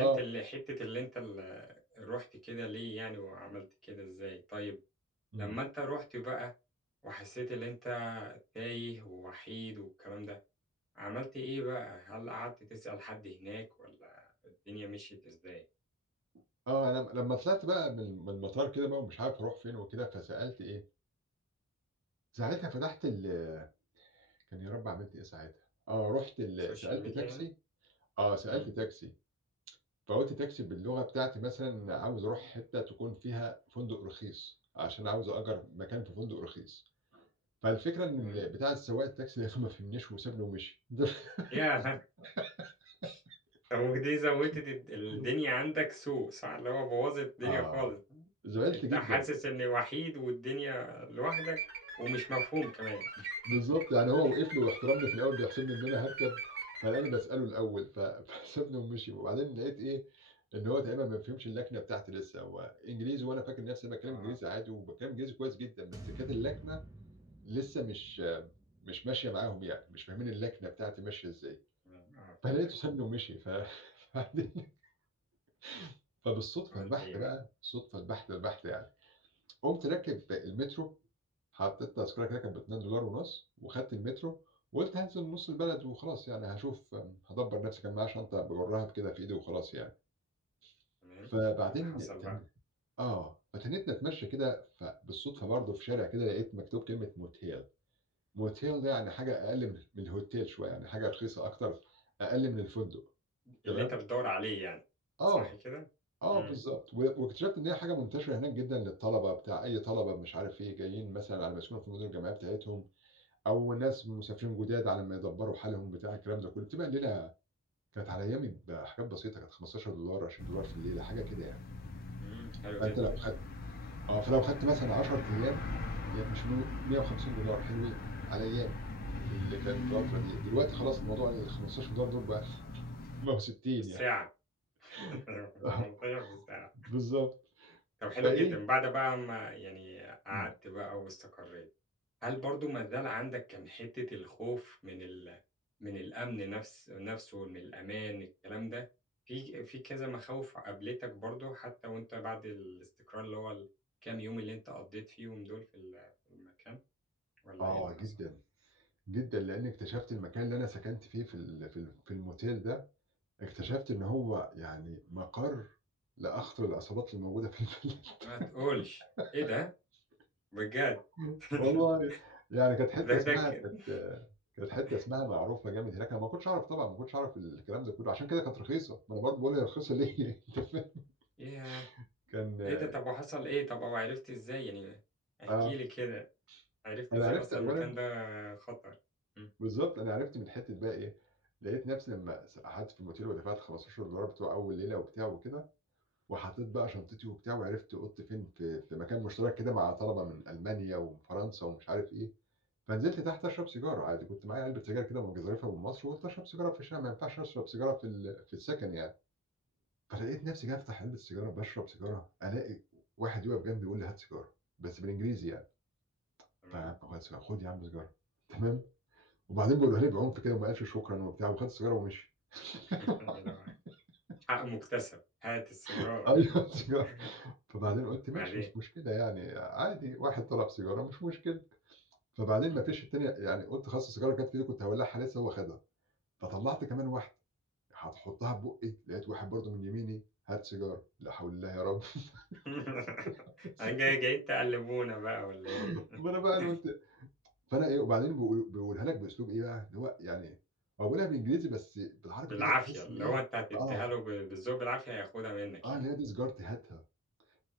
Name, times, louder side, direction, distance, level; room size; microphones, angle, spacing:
voice 1, 0.0-1.7 1.9-4.8 5.4-6.5 7.0-10.4 10.9-15.6 26.7-27.5 28.5-28.7 38.2-38.4 41.5-41.9 43.0-43.1 43.7-48.3 48.7-51.6 52.0-53.3 64.0-64.4 71.9-72.6 76.7-77.2 91.0-91.3 91.7-91.8 92.1-92.4 103.6-104.8 105.6-105.8 106.3-106.5 122.2-123.0 134.0-134.3 134.8-136.7 138.0-141.7 142.2-145.4 145.8-148.8 149.3-153.6 154.0-156.8 157.4-157.9 168.2-169.0 169.3-169.7 170.5-171.0 171.5-171.8 173.0-173.4 173.7-173.8 181.4-181.9 182.6-185.0 185.4-186.2 186.8-188.9 189.4-189.5 216.6-216.9 223.2-223.5 224.5-225.1 225.4-226.3 227.2-227.3 228.3-228.7 242.6-243.3 243.6-245.9 246.6-246.7 252.5-256.0, right 1 dB, ahead, 1.4 m, -38 dB
voice 2, 16.7-20.8 22.3-23.7 24.5-25.5 25.9-27.5 28.2-29.1 30.1-36.8 37.1-37.2 37.6-41.7 42.2-43.4 45.1-45.3 47.4-47.9 48.4-49.2 53.4-56.4 56.8-66.8 67.4-68.5 68.8-71.6 72.4-74.7 75.6-75.9 76.2-78.9 79.6-80.9 81.5-84.4 84.7-89.9 90.6-90.7 91.3-92.4 93.0-97.6 98.3-101.8 102.2-103.0 103.7-104.0 105.2-105.5 106.2-112.9 113.1-117.3 117.9-121.6 122.8-123.4 124.1-125.7 126.1-128.0 128.3-128.8 129.3-132.6 133.2-134.0 134.9-135.2 135.6-135.9 136.2-136.4 136.9-137.8 138.2-138.6 140.3-140.5 157.6-158.4 159.1-162.9 163.4-165.7 166.2-168.5 169.2-169.3 171.2-173.5 173.9-174.2 174.6-181.0 181.6-182.0 182.3-182.9 185.5-185.8 186.5-186.6 187.1-187.9 189.6-191.1 191.6-195.7 196.3-202.3 202.9-209.1 210.1-212.8 213.2-214.5 214.8-215.6 216.7-218.1 218.5-218.9 219.5-222.3 222.5-224.0 224.3-224.4 225.9-231.6 231.9-232.0 232.4-235.8 236.4-237.3 237.9-240.2 240.5-242.6 243.2-243.3 243.6-243.9 245.6-247.3 247.7-250.6 251.0-252.7 253.1-253.4 253.7-254.1 255.8-257.0, right 1 dB, 70° right, 0.7 m, -36 dB
sound 1, 51.2-57.2, right 6 dB, 50° right, 1.2 m, -41 dB
sound 2, 65.9-70.1, right 1 dB, 15° right, 0.4 m, -50 dB
sound 3, 120.4-133.3, left 2 dB, 45° left, 0.4 m, -40 dB
3.2 x 2.1 x 2.8 m
head